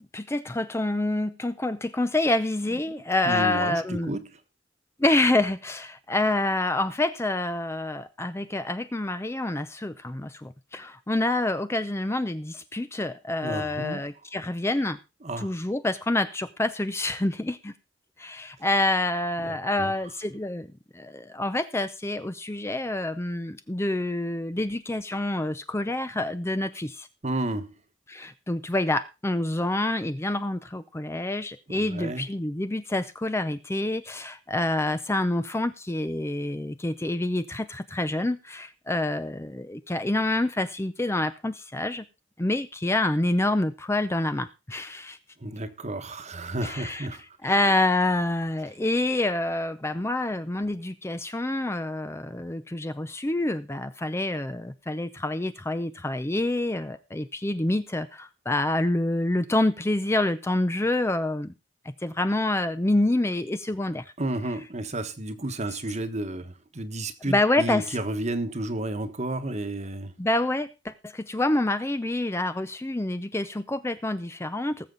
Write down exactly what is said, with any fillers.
Peut-être ton ton con tes conseils avisés, Dis-moi, je hem, t'écoute. heu, en fait, heu, avec, heu, avec mon mari, on a sou enfin, on a souvent, on a, heu, occasionnellement des disputes, Mmh mh. heu, qui reviennent Ah. toujours parce qu'on n'a toujours pas solutionné. Heu, D'accord. heu, c'est le, heu, en fait, heu, c'est au sujet, hem, de l'éducation, heu, scolaire de notre fils. Mmh. Donc tu vois, il a onze ans, il vient de rentrer au collège et Ouais. depuis le début de sa scolarité, heu, c'est un enfant qui est qui a été éveillé très, très, très jeune, heu, qui a énormément de facilité dans l'apprentissage, mais qui a un énorme poil dans la main. D'accord. Heu et heu, bah, moi, heu, mon éducation, heu, que j'ai reçue, heu, bah, fallait, heu, fallait travailler, travailler, travailler, heu et puis limite, heu, bah, le le temps de plaisir, le temps de jeu, heu, était vraiment, heu, minime et et secondaire. Mmh mh et ça, c'est du coup, c'est un sujet de de disputes Bah, ouais, qui qui parce reviennent toujours et encore et Bah, ouais, parce que tu vois, mon mari, lui, il a reçu une éducation complètement différente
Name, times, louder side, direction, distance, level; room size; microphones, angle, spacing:
voice 1, 0.1-4.2 5.0-15.0 15.4-17.7 18.2-20.7 20.9-27.1 28.1-42.0 42.4-45.2 46.6-47.1 47.4-61.5 62.0-64.0 67.2-68.0 70.2-74.9, left 2 dB, 15° left, 0.5 m, -27 dB
voice 2, 2.7-4.4 13.4-14.0 15.2-15.5 19.4-19.9 27.2-27.7 31.8-32.3 45.4-47.2 64.2-70.1, right 1 dB, 40° right, 1.3 m, -32 dB
19.5 x 7.4 x 3.8 m
head